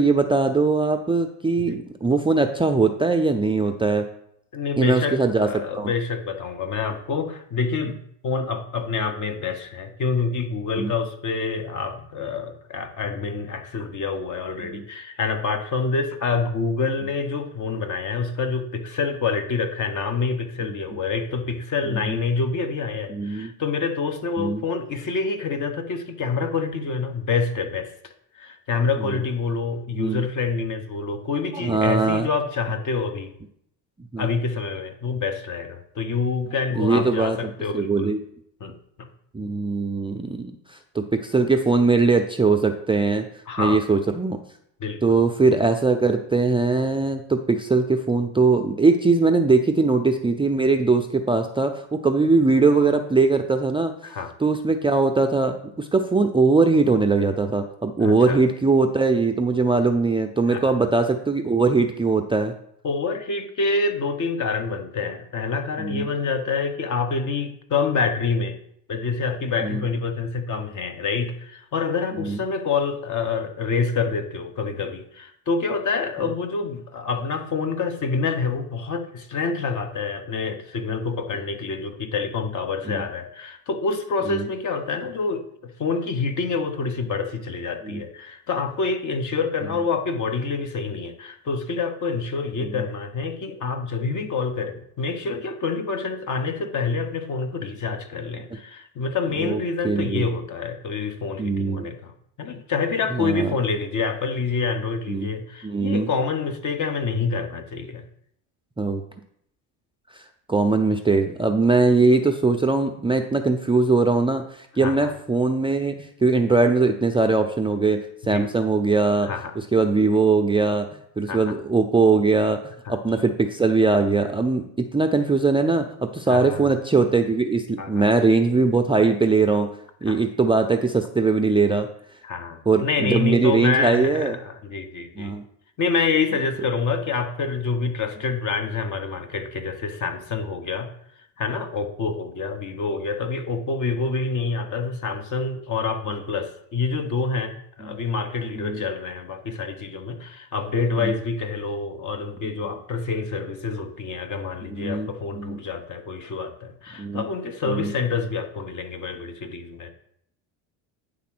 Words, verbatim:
ये बता दो आप कि जी। वो फ़ोन अच्छा होता है या नहीं होता है, नहीं, कि मैं उसके बेशक साथ जा अ, सकता हूँ? बेशक बताऊंगा मैं आपको। देखिए, फोन अप, अपने आप में बेस्ट है। क्यों? क्योंकि गूगल का उस पे आप एडमिन एक्सेस दिया हुआ है already. And apart from this, Google ने जो फोन बनाया है उसका जो पिक्सल क्वालिटी रखा है, नाम में ही पिक्सल दिया हुआ है, राइट? तो पिक्सल नाइन ए जो भी अभी आया है, हम्म। तो मेरे दोस्त ने वो हम्म। फोन इसलिए ही खरीदा था कि उसकी कैमरा क्वालिटी जो है ना, बेस्ट है, बेस्ट कैमरा हम्म। क्वालिटी बोलो, यूजर हम्म। फ्रेंडलीनेस बोलो, कोई भी चीज ऐसी जो हाँ। आप चाहते हो अभी अभी हम्म। के समय में, वो बेस्ट रहेगा। तो यू कैन गो, ये तो आप जा बात सकते आपने हो सही बिल्कुल। बोली। हम्म, हम्म। हम्म, तो पिक्सल के फ़ोन मेरे लिए अच्छे हो सकते हैं, मैं ये हाँ, सोच रहा हूँ। बिल्कुल। तो फिर ऐसा करते हैं, तो पिक्सल के फ़ोन तो एक चीज़ मैंने देखी थी, नोटिस की थी, मेरे एक दोस्त के पास था, वो कभी भी वीडियो वगैरह प्ले करता था ना, हाँ। तो उसमें क्या होता था, उसका फ़ोन ओवर हीट होने लग जाता था। अब ओवर अच्छा। हीट क्यों होता है ये तो मुझे मालूम नहीं है, तो मेरे को आप बता सकते हो कि ओवर हीट क्यों होता है? ओवरहीट के दो तीन कारण बनते हैं। पहला कारण ये हम्म। बन जाता है कि आप यदि कम बैटरी में, जैसे आपकी बैटरी हम्म। ट्वेंटी परसेंट से कम है, राइट, और अगर आप उस हम्म। समय कॉल रेस कर देते हो कभी कभी, तो क्या होता है, अ, वो जो अपना फोन का सिग्नल है वो बहुत स्ट्रेंथ लगाता है अपने सिग्नल को पकड़ने के लिए, जो कि टेलीकॉम टावर से आ हम्म। रहा है। तो उस प्रोसेस हम्म। में क्या होता है ना, जो फोन की हीटिंग है वो थोड़ी सी बढ़ सी चली जाती हम्म। है। तो आपको एक इंश्योर करना, और हम्म। वो आपकी बॉडी के लिए भी सही नहीं है। तो उसके लिए आपको इंश्योर ये हम्म। करना है कि आप जब भी कॉल करें, मेक श्योर कि आप ट्वेंटी परसेंट आने से पहले अपने फ़ोन को रिचार्ज कर लें। मतलब मेन रीज़न ओके। तो ये होता है कोई भी फ़ोन हीटिंग हम्म। होने का, है ना? चाहे फिर आप कोई भी फ़ोन हाँ। ले लीजिए, एप्पल लीजिए, एंड्रॉयड हम्म। लीजिए। ये हम्म। कॉमन मिस्टेक है, हमें नहीं करना चाहिए। ओके। कॉमन मिस्टेक, अब मैं यही तो सोच रहा हूँ, मैं इतना कंफ्यूज हो रहा हूँ ना, कि अब हाँ, मैं हाँ। फ़ोन में, क्योंकि एंड्रॉयड में तो इतने सारे ऑप्शन हो गए, जी। सैमसंग हो गया, हाँ, हाँ। उसके बाद वीवो हो गया, फिर उसके हाँ, बाद हाँ। ओप्पो हो गया, हाँ, अपना फिर पिक्सल भी आ गया, अब इतना कंफ्यूजन है ना। अब तो हाँ, सारे फ़ोन हाँ। अच्छे होते हैं, क्योंकि इस हाँ, हाँ। मैं रेंज भी बहुत हाई पे ले रहा हूँ। हाँ, ए- एक तो बात है कि सस्ते पे भी नहीं ले रहा, हाँ। और नहीं, नहीं, जब नहीं, मेरी तो मैं रेंज हाई है। जी, जी, जी। हाँ। नहीं, मैं यही सजेस्ट करूंगा कि आप फिर जो भी ट्रस्टेड ब्रांड्स हैं हमारे मार्केट के, जैसे सैमसंग हो गया, है ना, ओप्पो हो गया, वीवो हो गया। तो अभी ओप्पो वीवो भी नहीं आता, तो सैमसंग और आप वन प्लस, ये जो दो हैं अभी मार्केट लीडर हम्म। चल रहे हैं बाकी सारी चीज़ों में। अपडेट वाइज भी कह लो, और उनके जो आफ्टर सेल सर्विसेज होती हैं, अगर मान लीजिए हम्म। आपका फ़ोन टूट हम्म। जाता है, कोई इशू आता है, तो हम्म। आप उनके सर्विस हम्म। सेंटर्स भी आपको मिलेंगे बड़ी बड़ी सिटीज़ में।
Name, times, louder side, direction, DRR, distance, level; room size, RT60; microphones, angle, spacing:
voice 1, 0.0-4.1 4.8-5.5 5.8-5.9 10.8-10.9 14.7-14.8 21.9-22.2 23.1-23.5 24.4-24.6 29.9-30.2 31.5-32.3 34.1-34.3 36.7-37.4 37.7-38.2 39.3-43.3 43.6-44.4 45.0-53.9 54.4-62.5 65.8-66.1 69.6-69.9 72.2-72.4 82.9-83.0 84.3-84.4 87.8-88.0 92.6-92.8 99.4-100.3 101.4-101.8 103.1-103.5 105.1-105.3 105.6-106.1 108.8-109.0 110.1-110.2 110.5-119.3 119.6-122.6 122.9-129.7 130.0-131.9 132.7-134.3 135.2-135.4 147.8-148.0 148.6-148.9 151.0-151.1 152.4-152.5 154.8-155.6 157.0-157.3 157.7-157.9, right 3 dB, 10° right, 4 dB, 0.5 m, -21 dB
voice 2, 4.5-5.2 5.4-8.0 8.2-27.9 28.3-33.3 34.2-38.1 38.6-39.1 43.5-43.8 44.8-45.2 54.0-54.3 58.0-58.4 60.5-60.6 62.8-68.6 68.9-102.1 102.4-108.0 114.8-115.1 118.3-118.5 119.2-119.5 121.3-121.5 122.9-123.0 126.3-126.7 127.8-128.1 130.1-130.2 132.2-135.3 135.8-140.9 141.4-159.9, left 4 dB, 40° left, 7 dB, 1.2 m, -27 dB
9.4 x 3.8 x 6.1 m, 0.70 s
supercardioid pair, 95°, 44 cm